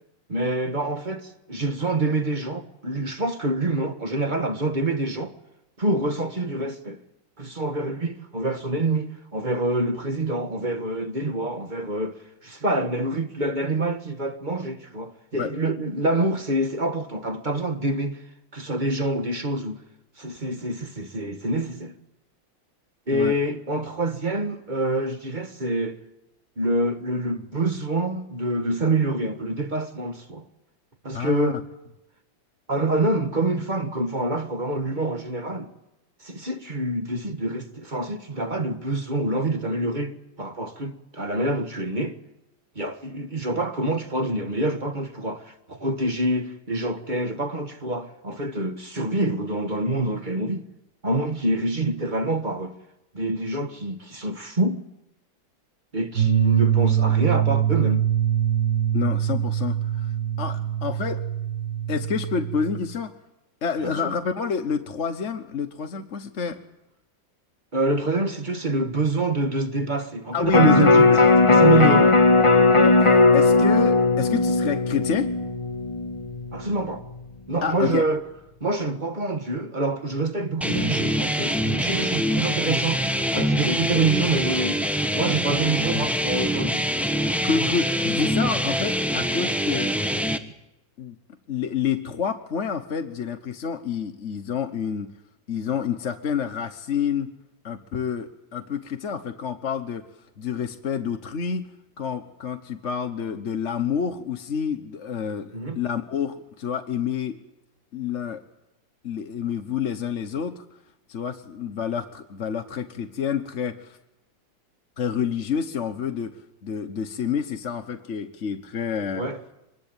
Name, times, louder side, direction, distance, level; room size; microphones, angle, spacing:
voice 1, 0.3-5.3 5.8-7.0 7.4-18.2 18.5-19.8 20.2-21.9 23.1-26.0 26.6-30.5 31.0-31.6 32.7-35.7 36.2-42.2 42.7-50.7 51.0-52.7 53.1-54.8 55.9-58.0 63.8-64.1 67.7-71.1 71.4-72.2 76.5-77.1 77.5-78.2 78.6-83.0 83.3-84.8 85.1-86.9 105.5-105.8 119.1-119.4, right 2 dB, 25° right, 1.4 m, -26 dB
voice 2, 31.1-31.6 58.9-61.2 61.9-63.1 63.6-66.6 70.3-71.2 71.7-72.0 72.8-75.3 77.6-78.1 87.4-89.9 91.0-91.1 91.5-95.1 95.5-97.3 97.6-100.1 100.4-101.7 102.0-107.4 107.9-108.4 109.0-110.6 111.1-114.0 115.0-119.3, left 6 dB, 45° left, 1.2 m, -28 dB
sound 1, 56.2-62.8, right 10 dB, 60° right, 7.3 m, -23 dB
Electric guitar, 70.5-76.7 77.1-77.2, left 3 dB, 20° left, 1.2 m, -17 dB
sound 2, 80.6-90.4, equal, ahead, 0.8 m, -24 dB
24.0 x 20.5 x 8.9 m
omnidirectional pair, 2.1 m